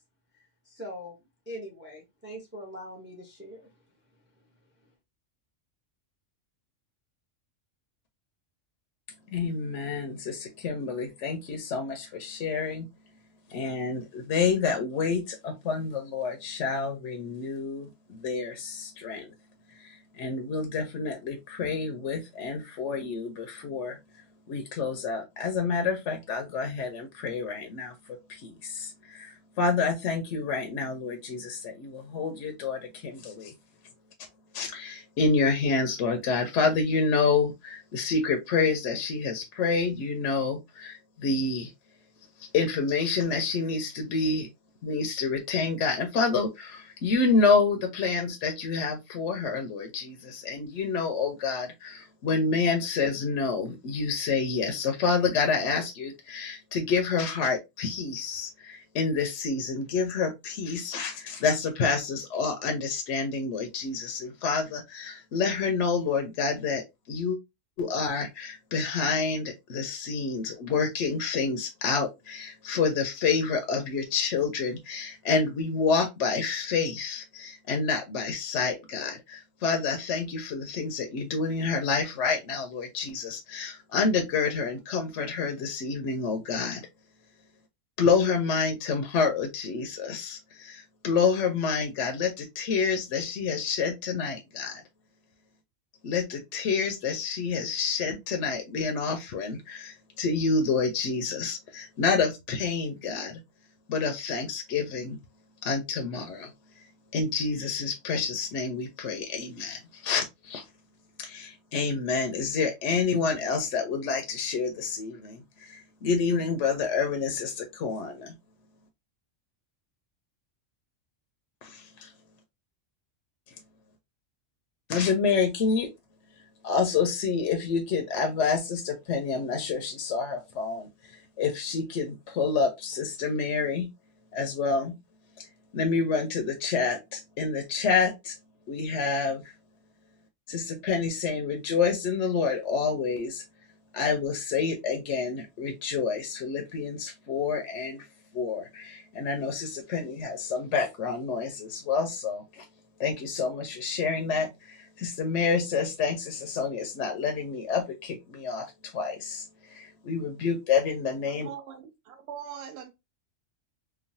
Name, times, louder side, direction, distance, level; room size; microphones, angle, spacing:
voice 1, 0.7-1.2 1.5-3.7, equal, 15° right, 0.5 m, -41 dB
voice 2, 9.3-12.8 13.5-17.9 18.2-19.3 19.8-24.0 24.5-27.9 28.3-33.5 34.5-41.7 42.4-44.5 44.8-67.4 67.8-86.8 88.0-94.8 96.0-103.4 103.9-105.2 105.6-106.5 107.1-110.6 111.2-118.3 121.6-122.1 124.9-125.9 126.6-131.1 131.4-133.9 134.3-134.9 135.4-135.5 135.7-138.4 138.7-139.4 140.5-143.4 143.9-148.0 148.3-152.6 153.0-158.7 158.9-159.5 159.7-161.5, left 5 dB, 70° left, 0.9 m, -28 dB
voice 3, 161.3-162.9, right 8 dB, 65° right, 0.7 m, -41 dB
3.0 x 2.3 x 2.6 m
omnidirectional pair, 1.3 m